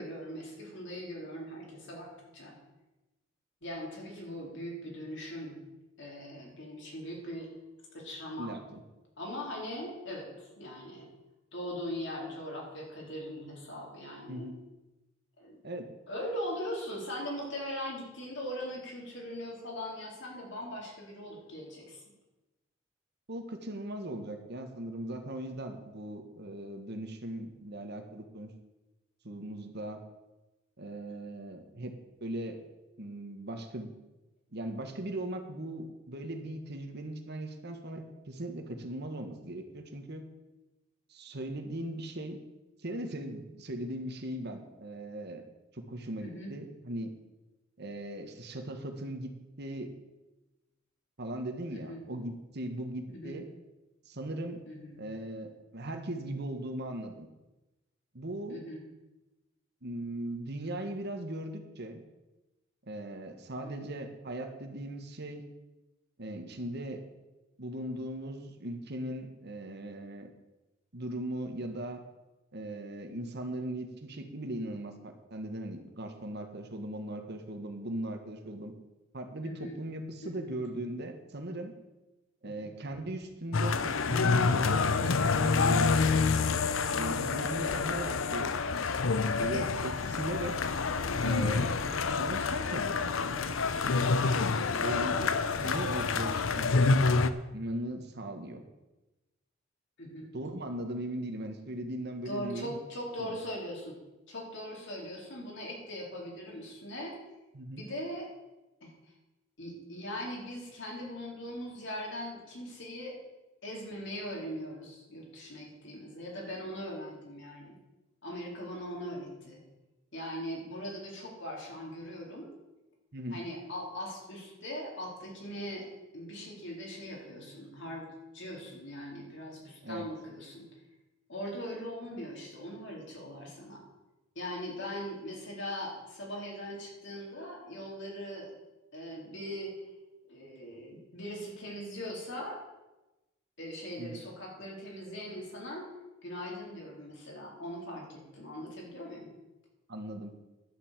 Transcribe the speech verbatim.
Görüyorum, eski Funda'yı görüyorum herkese baktıkça. Yani tabii ki bu büyük bir dönüşüm, e, benim için büyük bir sıçrama. Yaptın. Ama hani evet, yani doğduğun yer, coğrafya, kaderin hesabı Hı yani. hı. Evet. Öyle oluyorsun. Sen de muhtemelen gittiğinde oranın kültürünü falan, ya sen de bambaşka biri olup geleceksin. Bu kaçınılmaz olacak ya sanırım. Zaten o yüzden bu e, dönüşümle alakalı konuştuğumuzda e, hep böyle m, başka yani başka biri olmak bu böyle bir tecrübenin içinden geçtikten sonra kesinlikle kaçınılmaz olması gerekiyor. Çünkü söylediğin bir şey, senin de senin söylediğin bir şeyi ben e, çok hoşuma Hı hı. gitti. Hani e, işte şatafatım gitti falan dedin Hı ya, hı. o gitti, bu Hı hı. gitti. Sanırım Hı hı. e, herkes gibi olduğumu anladım. Hı Bu hı. m, dünyayı biraz gördükçe e, Hı hı. sadece hayat dediğimiz şey e, içinde bulunduğumuz ülkenin e, durumu ya da e, insanların iletişim şekli bile inanılmaz farklı. Sen dedin hani garsonla arkadaş oldum, onunla arkadaş oldum, bununla arkadaş oldum. Farklı Hı bir hı. toplum Hı yapısı da hı. gördüğünde sanırım e, kendi üstünde kurulu dünyayı daha çok e, ötesine e, anımsarken e, seni ortaya çıkarmanı sağlıyor. Hı hı. Doğru mu anladım emin değilim. Hani söylediğinden böyle bir Doğru, yorum çok çok doğru alıyorum. söylüyorsun. Çok doğru söylüyorsun. Buna ek de yapabilirim üstüne. Hı hı. Bir de y- yani biz kendi bulunduğumuz yerden kimseyi ezmemeyi öğreniyoruz yurt dışına gittiğimizde. Ya da ben onu öğrendim yani. Amerika bana onu öğretti. Yani burada çok var şu an, görüyorum. Hı hı. Hani a- ast üstte alttakini bir şekilde şey yapıyorsun, harcıyorsun, yani biraz üstten Evet. bakıyorsun. Orada öyle olmuyor işte, onu öğretiyorlar sana. Yani ben mesela sabah evden çıktığımda yolları e, bir e, birisi temizliyorsa, e, Hı şeyleri, hı. sokakları temizleyen insana günaydın diyorum mesela. Onu fark ettim. Anlatabiliyor muyum? Anladım.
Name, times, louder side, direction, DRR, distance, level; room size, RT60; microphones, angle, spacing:
voice 1, 0.0-2.6 3.6-5.6 6.0-7.5 7.9-8.5 9.2-11.1 11.5-14.5 15.4-15.6 16.1-22.0 46.2-46.5 51.7-52.0 53.1-53.4 54.7-55.1 58.5-58.8 63.6-63.9 79.4-79.8 80.2-80.5 82.4-82.8 94.8-95.1 100.0-100.3 102.3-104.0 104.3-107.2 107.8-108.3 108.8-108.9 109.6-113.1 113.6-117.8 118.2-119.6 120.1-122.5 123.3-125.9 126.1-128.1 128.3-130.7 131.3-133.8 134.4-138.5 138.9-139.7 140.3-142.6 143.6-145.9 146.2-149.3, equal, 65° left, -2 dB, 3.8 m, -40 dB
voice 2, 8.4-8.8 14.3-14.6 15.6-15.9 23.3-28.5 29.2-30.0 30.8-32.6 33.0-33.9 34.5-40.2 41.1-42.4 42.8-45.4 45.7-47.1 47.8-49.3 49.6-49.9 51.2-53.5 54.1-54.6 55.0-57.3 58.1-58.6 59.8-62.0 62.9-65.4 66.2-67.0 67.6-70.3 70.9-72.0 72.5-78.7 79.1-81.7 82.4-86.0 86.9-88.5 89.4-90.7 91.2-91.8 92.1-93.6 94.7-96.7 97.5-98.6 100.3-102.8 103.2-103.4 107.5-107.8 123.1-123.4 129.8-130.0 144.0-144.2 149.9-150.3, right 1 dB, 55° right, 5 dB, 1.5 m, -39 dB
sound 1, 83.5-97.3, left 4 dB, 85° left, 0.7 m, -28 dB
11.0 x 7.6 x 7.5 m, 1.0 s
head